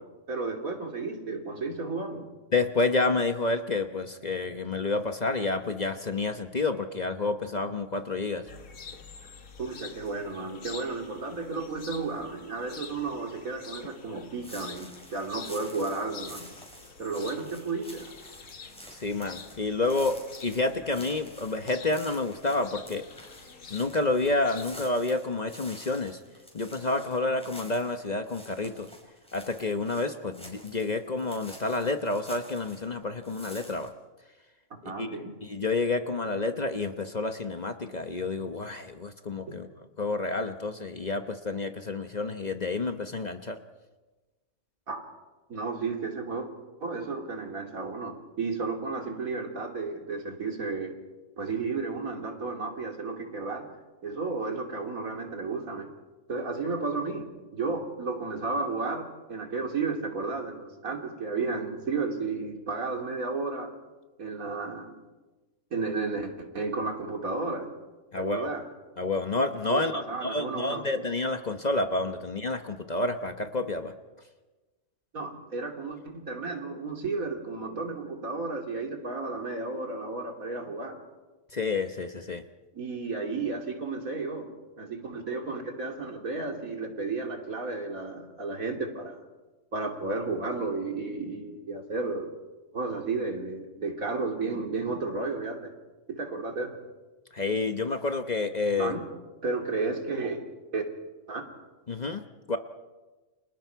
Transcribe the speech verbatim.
Pero después conseguiste, conseguiste jugarlo. Después ya me dijo él que pues que, que me lo iba a pasar y ya pues ya tenía sentido porque ya el juego pesaba como cuatro gigas. Pucha, qué bueno, man, qué bueno. Lo importante es que lo pudiste jugar, man. A veces uno se queda con esa como pica, man, de al no poder jugar algo, man. Pero lo bueno es que pudiste. Sí, man. Y luego, y fíjate que a mí G T A no me gustaba porque nunca lo había, nunca lo había como hecho misiones. Yo pensaba que solo era como andar en la ciudad con carritos. Hasta que una vez pues llegué como donde está la letra. Vos sabes que en las misiones aparece como una letra, ¿va? Ajá, Y, sí. y yo llegué como a la letra y empezó la cinemática y yo digo, guay, es como que juego real entonces y ya pues tenía que hacer misiones y desde ahí me empecé a enganchar. Ah, no, sí, que ese juego, eso es lo que le engancha a uno. Y solo con la simple libertad de, de sentirse, pues sí, libre uno, andar todo el mapa y hacer lo que quebrar. Eso es lo que a uno realmente le gusta, man. Entonces, así me pasó a mí. Yo lo comenzaba a jugar en aquellos cibers, ¿te acordás? De los- antes que habían cibers y pagabas media hora en la, en, el- en el- en- con la computadora, ¿te A huevo, acordás? a huevo. No, no, Ahí en- pasaban no, no algunos. donde tenían las consolas, para donde tenían las computadoras para sacar copias, pa. No, era como un internet, ¿no? Un ciber con un montón de computadoras y ahí se pagaba la media hora, la hora para ir a jugar. Sí, sí, sí, sí. Y ahí, así comencé yo. Así comencé yo con el G T A San Andreas y le pedía la clave de la- a la gente para, para poder jugarlo y, y- y hacer cosas así de, de- de carros, bien, bien otro rollo, fíjate. ¿Sí te acordás de eso? Hey, yo me acuerdo que... Eh, Man, pero crees que... que- ¿ah? ujú,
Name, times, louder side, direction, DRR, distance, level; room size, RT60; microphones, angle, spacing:
voice 1, 0.3-2.3 9.6-16.5 17.0-18.1 34.7-35.4 39.5-39.6 44.9-45.0 45.5-46.5 46.8-50.9 51.4-53.7 54.0-55.9 56.3-63.7 64.2-65.0 65.7-67.7 68.1-68.6 69.7-70.8 75.1-81.0 82.7-84.5 84.8-89.2 89.7-92.3 92.7-95.7 96.1-96.8 98.8-99.0 99.4-100.4 100.7-100.8 101.3-101.4, right 3 dB, 85° right, 2 dB, 3.2 m, -33 dB
voice 2, 2.5-8.5 18.9-23.1 23.7-26.2 26.5-28.9 29.3-33.9 34.8-39.7 40.0-43.6 68.1-68.5 69.0-73.9 81.5-82.4 97.3-98.9 101.9-102.2 102.5-102.6, left 3 dB, 35° left, 7 dB, 1.0 m, -29 dB
sound 1, 8.5-24.9, left 5 dB, 90° left, 1.9 m, -48 dB
sound 2, 14.4-32.9 33.2-33.9, equal, 5° left, 5.3 m, -49 dB
30.0 x 26.5 x 4.7 m, 1.2 s
omnidirectional pair, 1.4 m